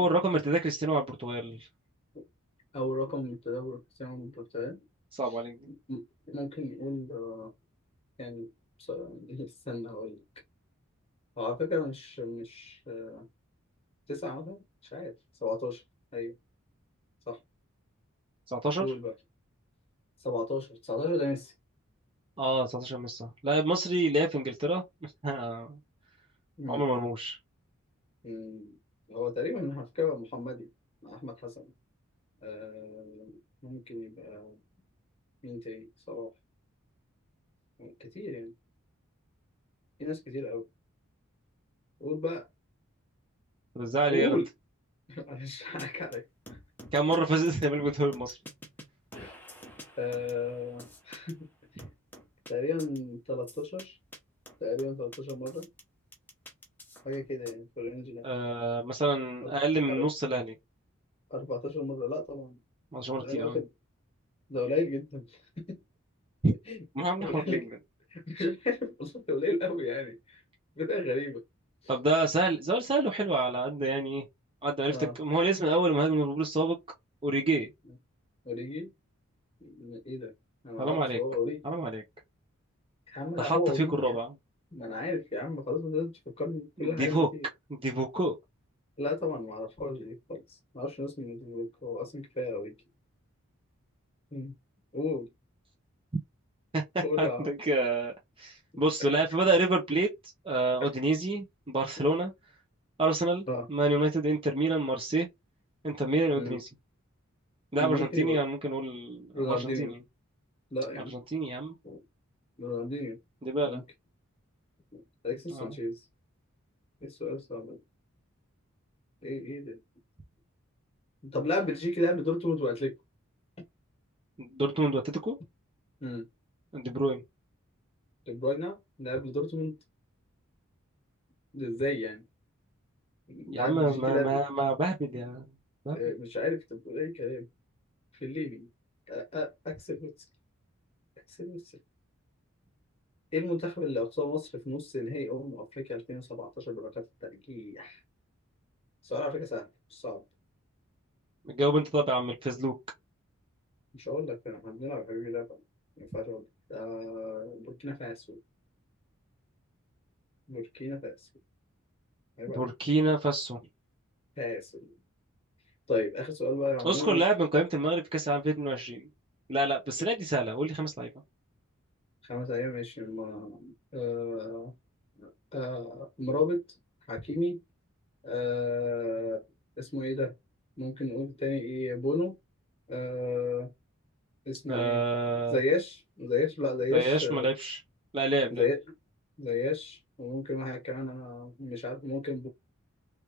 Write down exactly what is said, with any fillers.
اول رقم ارتداه كريستيانو على البرتغال. اول رقم ارتداه كريستيانو على البرتغال صعب عليك. ممكن نقول يعني استنى هقول لك. على فكرة مش مش تسعة مثلا مش عارف سبعتاشر. ايوه صح تسعتاشر سبعتاشر تسعتاشر ده ميسي. اه تسعتاشر ميسي. لاعب مصري لعب في انجلترا. عمر مرموش. هو تقريبا من حركة محمدي مع احمد حسن. آه ممكن يبقى مين تاني؟ صلاح. كتير يعني في ناس كتير قوي. قول بقى. بتزعل ايه يا رد؟ مش هحكي عليك. كم مرة فاز الزمالك بالدوري المصري؟ آه... تقريبا تلتاشر تقريبا تلتاشر مرة حاجة كده يعني في الرينج ده. آه مثلا أقل من نص الأهلي. أربعتاشر مرة. لا طبعا أربعتاشر مرة كتير أوي. ده قليل جدا. ما عم نحكي مش عارف والله قليل قوي يعني بدأ غريبة. طب ده سهل سؤال سهل وحلو على قد يعني ايه قد عرفتك. ما هو الاسم الأول مهاجم ليفربول السابق أوريجي. أوريجي ايه ده؟ حرام عليك حرام عليك. ده حط فيكوا الرابع. ما انا عارف يا عم خلاص ما تفكرني. ديفوك ديفوكو. لا طبعا ما اعرفهاش دي خالص. ما اعرفش اسمه ديفوك. هو اصلا كفايه أوريجي. قول. عندك بص لعب في بدأ ريفر بليت، اودينيزي، برشلونة، ارسنال، مان يونايتد، انتر ميلان، مارسيليا، انتر ميلان، اودينيزي. لا ارجنتيني يعني ممكن نقول ارجنتيني. لا ارجنتيني يا عم. ارجنتيني دي بقى اليكسيس سانشيز. ايه السؤال صعب ايه ايه ده؟ طب لاعب بلجيكي لعب دورتموند واتليتيكو. دورتموند واتليتيكو امم دي بروين. دي بروين لعب دورتموند ازاي يعني؟ يا عم ما ما ما بهبد يا مش عارف تقول اي كلام في الليبي. اكسل اكسل ايه المنتخب اللي اقصى مصر في نص نهائي امم افريقيا ألفين وسبعتاشر بركات الترجيح؟ سؤال على فكره سهل مش صعب. جاوب انت طبعا يا عم الفزلوك. مش هقول لك انا احنا بنلعب حبيبي لعبه ما ينفعش اقول لك. بوركينا فاسو. بوركينا فاسو بوركينا فاسو فاسو. طيب اخر سؤال بقى. اذكر لاعب من قائمه المغرب في كاس العالم ألفين واتنين وعشرين. لا لا بس لا دي سهله. قول لي خمس لعيبه. خمس لعيبه ماشي. آه... آه... مرابط، حكيمي، آه... اسمه ايه ده؟ ممكن نقول تاني ايه؟ بونو، آه... اسمه آه... زياش زياش لا زياش زياش ما لعبش. لا لعب زياش زياش وممكن واحد كمان انا مش عارف. ممكن بو...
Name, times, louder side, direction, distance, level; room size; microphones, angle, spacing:
voice 1, 0.0-1.7 5.1-5.6 18.5-18.9 22.4-25.8 26.7-27.4 43.7-44.4 46.9-48.4 58.2-60.5 62.9-63.6 66.4-66.5 67.0-67.6 71.9-74.2 74.6-76.8 77.2-77.7 80.8-81.2 81.6-82.0 83.4-84.3 86.8-87.3 87.7-88.3 96.7-100.1 100.4-102.3 103.0-105.3 105.8-106.7 107.7-110.0 111.1-111.8 113.4-113.8 115.5-115.7 124.4-125.4 126.7-127.2 133.5-135.4 135.9-136.0 151.4-152.8 162.5-163.6 166.8-169.1 169.5-171.1 184.7-185.6 186.9-187.8 188.1-188.7, right 2 dB, 25° right, 0.7 m, -28 dB
voice 2, 2.7-4.8 5.7-7.5 8.2-8.5 8.9-10.2 11.4-13.3 14.1-14.6 14.9-15.1 15.4-15.8 16.1-16.3 17.3-17.4 18.8-19.1 20.2-21.5 26.6-26.8 28.2-28.8 29.1-30.7 31.0-31.7 32.4-33.3 33.6-34.6 35.4-36.3 37.8-38.5 40.0-40.6 42.0-42.4 44.1-44.5 45.1-46.2 49.1-49.3 50.0-51.5 51.7-51.8 52.5-54.0 54.6-55.7 57.0-58.2 59.4-59.5 59.9-60.1 61.3-62.6 63.1-63.7 64.5-65.4 65.7-65.8 66.7-66.8 67.2-67.6 68.1-70.4 70.8-71.4 74.9-75.1 78.4-78.9 79.6-80.3 80.6-81.7 83.1-84.2 84.7-87.5 89.0-90.4 90.7-92.7 94.3-94.5 94.9-95.3 97.0-97.5 99.0-99.1 103.5-103.7 106.3-106.6 107.8-108.4 109.3-109.9 110.7-111.1 111.8-112.0 112.6-113.2 113.6-113.8 114.9-116.0 117.0-117.8 119.2-119.8 121.2-122.9 126.0-126.3 128.3-129.8 131.5-132.2 133.3-134.4 135.9-137.5 138.2-138.7 139.1-140.1 141.3-141.6 143.3-146.9 147.2-148.0 149.0-150.2 154.0-155.6 156.0-158.4 160.5-161.3 162.4-162.7 164.4-164.9 165.9-167.2 172.3-174.7 175.2-176.6 177.1-177.6 178.2-179.4 179.8-180.3 180.8-182.4 182.9-183.7 184.5-185.0 185.5-187.5 188.5-188.8 189.4-192.5, left 3 dB, 25° left, 1.3 m, -33 dB
sound 1, 45.8-45.9 46.1-46.2 46.5-47.2 47.5-48.9 49.1-51.3 51.8-52.5 52.8-53.0 53.5-53.9 54.1-54.2 54.5-55.8 56.1-57.5, left 1 dB, 10° left, 1.0 m, -49 dB
3.4 x 3.3 x 3.1 m
head